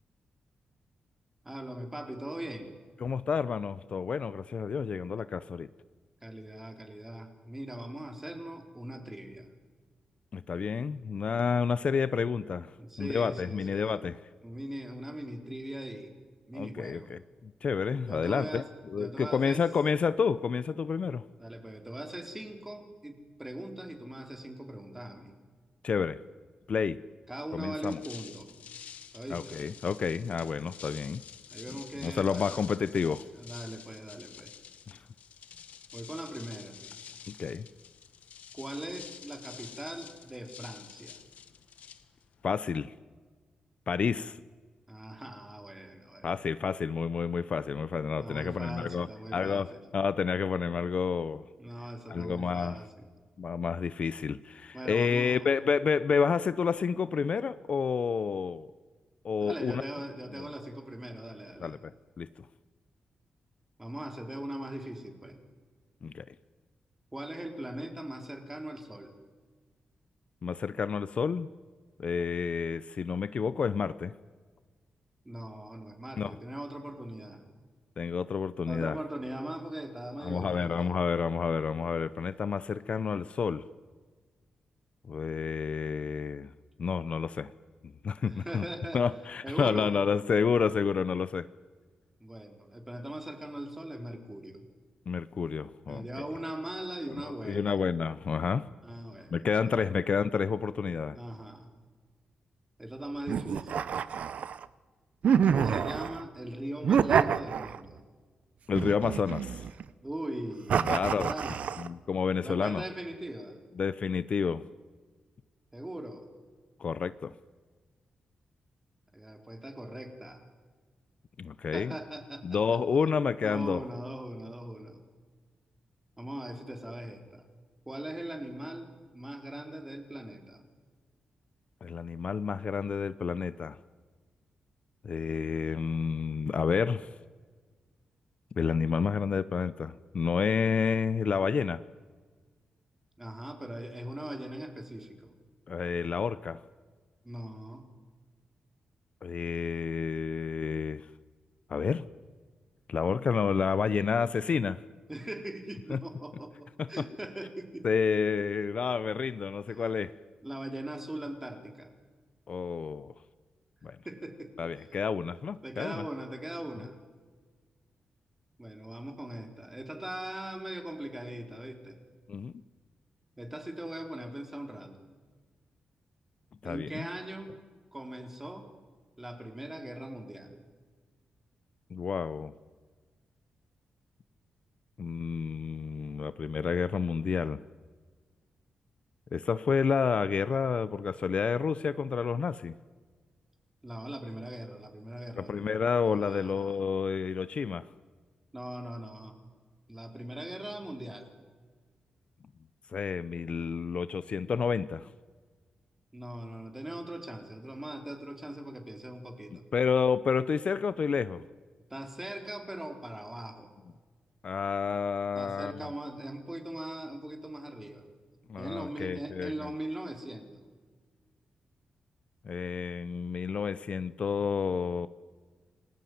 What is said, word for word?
Háblame, papi, ¿todo bien? ¿Cómo estás, hermano? Todo bueno, gracias a Dios, llegando a la casa ahorita. Calidad, calidad. Mira, vamos a hacernos una trivia. Está bien. Una, una serie de preguntas, un Sí, debate, sí, mini debate. sí. Un mini- una mini trivia y Ok, ok. minijuego. Chévere, Yo te voy a, adelante. yo te voy Que a hacer, comienza, comienza tú, comienza tú primero. dale, pues yo te voy a hacer cinco y- preguntas y tú me vas a hacer cinco preguntas a mí. Chévere. Play. Cada una vale un Comenzamos. punto. Ah, ok, ¿Oíste? ok. Ah, bueno, está bien. Ahí vemos Vamos a que, ser los más bueno, competitivos. dale, pues, dale, pues. Voy con la primera. Ok. ¿Cuál es la capital de Francia? Fácil. París. Ajá, bueno, bueno. Fácil, fácil, muy, muy, muy fácil, muy fácil. No, Está tenía muy que ponerme fácil, algo, está muy algo, fácil. no, tenía que ponerme algo, No, eso está algo muy más, fácil. más, más difícil. Bueno, Eh, ¿me, vamos. me- me- me vas a hacer tú las cinco primeras o, o Dale, yo una? tengo, yo tengo las cinco primeras, dale, dale, Dale, pues, dale. listo. Vamos a hacerte una más difícil, pues. Ok. ¿Cuál es el planeta más cercano al Sol? Más cercano al Sol, eh, si no me equivoco, es Marte. No, no es Marte, No, tienes otra oportunidad. tengo otra Otra oportunidad. oportunidad más porque está medio Vamos a ver, difícil. vamos a ver, vamos a ver, vamos a ver. El planeta más cercano al Sol. Eh, no, no lo sé. No, no, no, no, ¿Seguro? no, seguro, seguro, no lo sé. Bueno, el planeta más cercano al Sol es Mercurio. Mercurio, Me ok. lleva una mala y una Bueno, y una buena. buena, ajá. Ah, Me bueno, quedan tres, me quedan tres oportunidades. ajá. Esta está más difícil. ¿Cómo se llama el río más largo del mundo? El río Amazonas, Uy, claro, ¿verdad? como Respuesta venezolano, definitiva. definitivo, Seguro. correcto. La respuesta correcta. Ok. Dos, uno, me quedan dos. Dos, uno, dos, uno, dos, uno. Vamos a ver si te sabes esta. ¿Cuál es el animal más grande del planeta? El animal más grande del planeta. Eh, mm, a ver, el animal más grande del planeta. No es la ballena, Ajá, pero es una ballena en específico. eh, la orca. No. Eh, a ver, la orca, no, la ballena asesina. No. Eh, no, me rindo, no sé cuál es. La ballena azul antártica. Oh, bueno, está bien, queda una, ¿no? Te Queda queda una. una, te queda una. Bueno, vamos con esta. Esta está medio complicadita, ¿viste? Ujú, Esta sí te voy a poner a pensar un rato. está ¿En qué bien. año comenzó la Primera Guerra Mundial? Wow. Mm, la Primera Guerra Mundial. Esa fue la guerra, por casualidad, de Rusia contra los nazis. No, la Primera Guerra, la Primera La Guerra. primera o la de Ajá. los Hiroshima. No, no, no. La Primera Guerra Mundial. Sé, mil ochocientos noventa. No, no, no. Tienes otro chance, otro más, de otro chance para que pienses un poquito. Pero, pero estoy cerca o estoy lejos. Está cerca, pero para abajo. Está Ah, cerca, más, es un poquito más, un poquito más arriba. Es en ah, los, ok, mil- ok, en los ok. mil novecientos. En mil novecientos.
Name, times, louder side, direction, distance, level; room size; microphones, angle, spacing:
voice 1, 1.4-2.8 5.1-5.2 6.2-9.5 12.8-14.0 14.4-16.1 16.5-17.1 18.1-18.7 18.9-19.6 21.4-25.3 27.3-28.5 29.1-29.6 31.5-32.6 33.4-34.5 35.9-36.8 38.5-41.2 44.9-46.3 48.2-49.8 51.6-53.1 54.7-55.5 59.4-61.8 63.8-65.4 67.1-69.1 75.2-77.4 78.7-81.0 88.2-89.0 89.4-90.0 92.2-94.6 95.9-97.8 98.8-99.4 101.1-101.7 102.8-103.9 105.5-108.0 110.0-111.7 112.4-113.6 115.7-116.3 119.1-120.4 121.7-122.6 123.4-125.0 126.2-127.5 127.9-130.6 143.2-145.3 147.2-147.9 155.1-157.9 159.7-159.8 160.4-161.9 164.0-164.9 165.6-167.0 168.6-172.0 173.4-175.0 176.6-177.6 177.9-178.7 179.2-180.6 193.8-195.7 196.0-196.8 198.5-199.4 199.9-201.3 206.1-209.6 211.9-213.7 215.3-218.1 218.6-220.6, right 1 dB, 15° right, 4.2 m, -40 dB
voice 2, 3.0-5.7 10.3-12.7 13.0-14.2 16.5-21.2 25.8-26.2 26.7-27.0 27.5-28.0 29.3-31.2 32.0-33.2 34.9-35.0 37.3-37.7 42.4-42.9 43.9-44.4 46.2-49.1 49.3-51.4 52.1-52.8 53.4-58.7 59.2-59.8 61.6-61.9 62.2-62.3 66.0-66.3 70.4-71.5 72.0-74.1 76.2-76.3 78.0-79.0 80.2-83.6 85.1-86.5 86.8-87.5 87.8-88.6 88.9-91.5 95.1-96.1 97.4-98.7 99.3-101.2 108.7-109.6 110.8-111.3 111.8-112.8 113.8-114.6 116.8-117.3 121.4-121.9 122.4-123.8 131.8-133.8 135.0-137.1 138.6-141.8 145.7-146.6 149.2-151.0 151.7-152.0 152.9-154.8 155.9-156.0 156.8-156.9 157.8-160.1 162.5-163.1 163.8-164.0 164.6-166.0 172.3-172.5 176.6-177.1 181.9-182.5 185.0-187.6 189.3-192.7 195.4-197.8 202.9-205.1 209.7-211.4 214.4-215.7 218.5-219.5 222.4-225.1, left 6 dB, 50° left, 0.7 m, -30 dB
sound 1, 27.7-42.5, left 8 dB, 80° left, 1.7 m, -49 dB
sound 2, 103.3-104.7 105.2-106.2 106.8-108.0 108.7-109.8 110.7-111.9, right 7 dB, 70° right, 0.9 m, -27 dB
28.5 x 20.0 x 9.4 m
cardioid pair, 100°, 2 cm